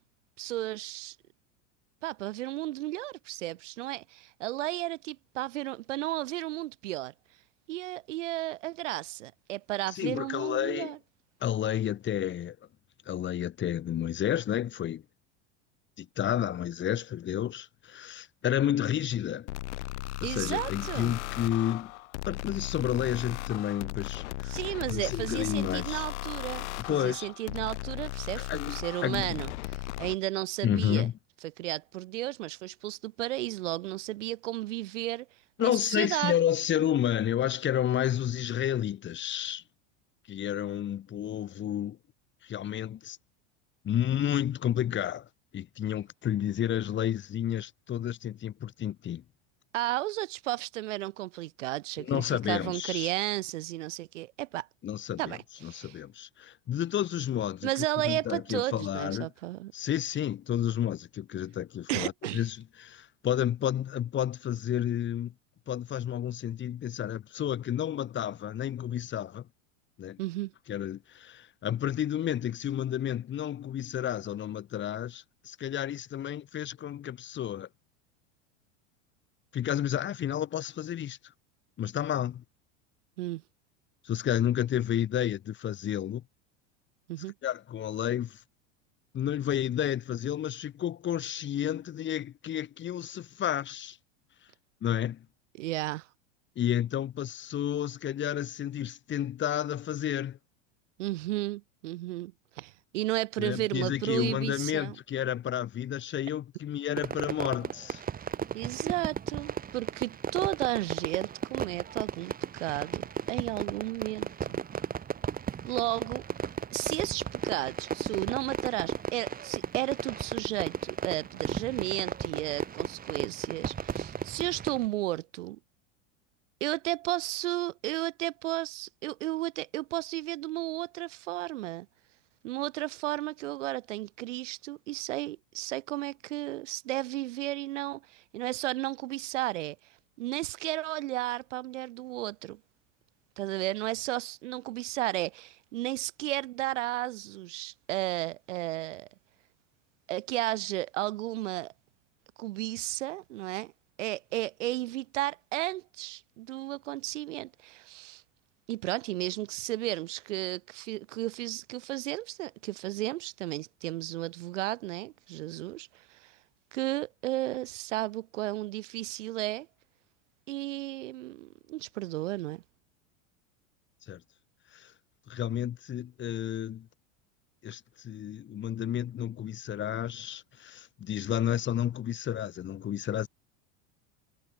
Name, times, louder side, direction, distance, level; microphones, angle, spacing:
voice 1, 0.4-1.2 2.0-7.1 7.7-11.0 20.2-21.2 24.4-31.1 31.4-35.3 35.6-36.4 49.7-54.7 55.2-56.0 57.6-59.7 61.9-62.4 70.2-70.5 83.2-83.4 87.1-87.3 95.5-96.1 101.0-105.0 108.5-114.6 115.6-116.2 116.7-125.6 126.6-131.9 132.4-139.8 140.2-142.6 143.4-149.1 150.1-151.7 152.4-153.7 154.0-158.2 158.7-166.3 166.7-169.7 170.5-172.6, right 16 dB, 80° right, 2.7 m, -33 dB
voice 2, 9.9-10.9 11.4-12.6 13.1-15.0 16.0-19.5 20.2-21.9 22.3-24.6 24.9-26.1 26.9-27.3 28.4-29.4 30.6-31.1 35.6-39.6 40.3-42.0 42.4-43.2 43.8-45.3 45.5-49.2 52.0-53.1 54.8-55.4 55.6-57.7 58.0-59.3 59.7-65.3 65.7-69.5 70.0-70.2 70.7-77.7 79.5-81.2 81.8-82.4 84.0-86.2 87.4-88.4 89.1-94.0 94.8-95.3 96.6-100.4 103.4-108.0 174.1-174.2 174.7-174.9 175.3-176.9 177.6-183.3, left 10 dB, 30° left, 7.4 m, -31 dB
sound 1, 19.5-30.2, left 20 dB, 75° left, 2.4 m, -37 dB
Fireworks, 107.0-124.9, right 8 dB, 25° right, 3.8 m, -35 dB
supercardioid pair, 130°, 36 cm